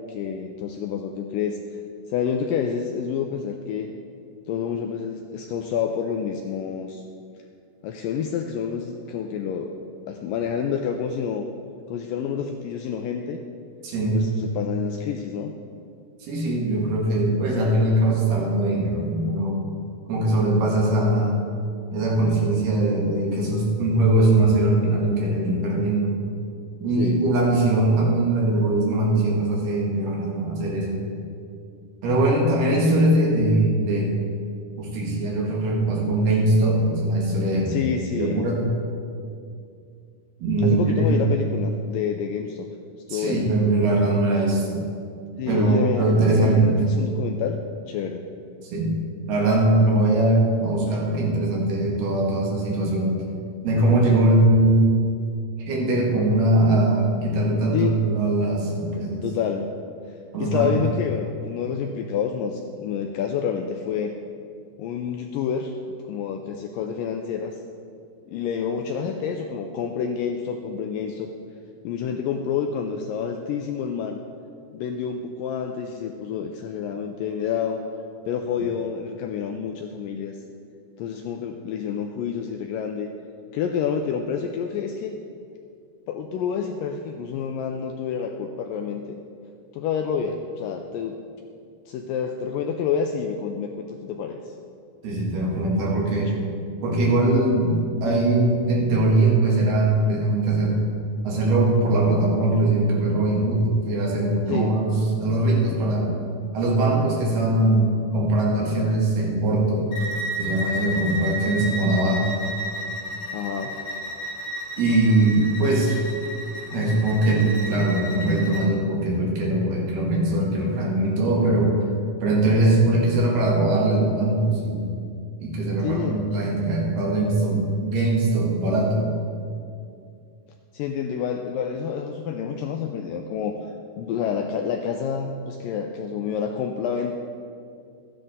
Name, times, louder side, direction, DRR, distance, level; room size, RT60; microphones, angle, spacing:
voice 1, 0.1-1.8 2.1-3.9 4.5-7.0 7.8-9.7 10.1-11.5 11.9-13.4 14.1-15.5 27.0-27.2 37.7-38.5 40.6-42.7 43.1-43.5 45.4-47.6 47.9-48.2 57.7-58.0 59.2-59.7 60.1-64.2 64.8-65.8 66.1-67.6 68.3-71.3 71.8-74.2 74.7-77.8 78.3-80.4 81.0-83.1 83.5-85.1 86.1-89.0 89.7-91.2 91.9-94.5 95.8-96.2 104.5-104.8 108.6-108.9 113.3-113.8 125.8-126.2 130.7-133.6 134.0-137.1, left 7 dB, 85° left, 3 dB, 2.0 m, -28 dB
voice 2, 13.8-14.2 16.2-19.6 20.1-21.4 21.9-26.2 26.8-31.0 32.0-34.1 34.8-37.9 38.2-38.7 40.4-41.2 43.1-44.8 45.5-47.0 48.6-49.0 49.3-53.2 53.6-54.8 55.7-59.2 60.3-60.8 95.0-96.3 96.8-100.8 101.2-106.1 106.5-109.9 110.4-112.3 114.8-116.0 116.7-121.8 122.2-125.0 125.4-129.1, right 2 dB, 80° right, -2 dB, 3.9 m, -21 dB
Bowed string instrument, 109.9-118.7, right 1 dB, 65° left, 1.2 m, -32 dB
14.0 x 10.0 x 3.7 m, 2.4 s
omnidirectional pair, 4.5 m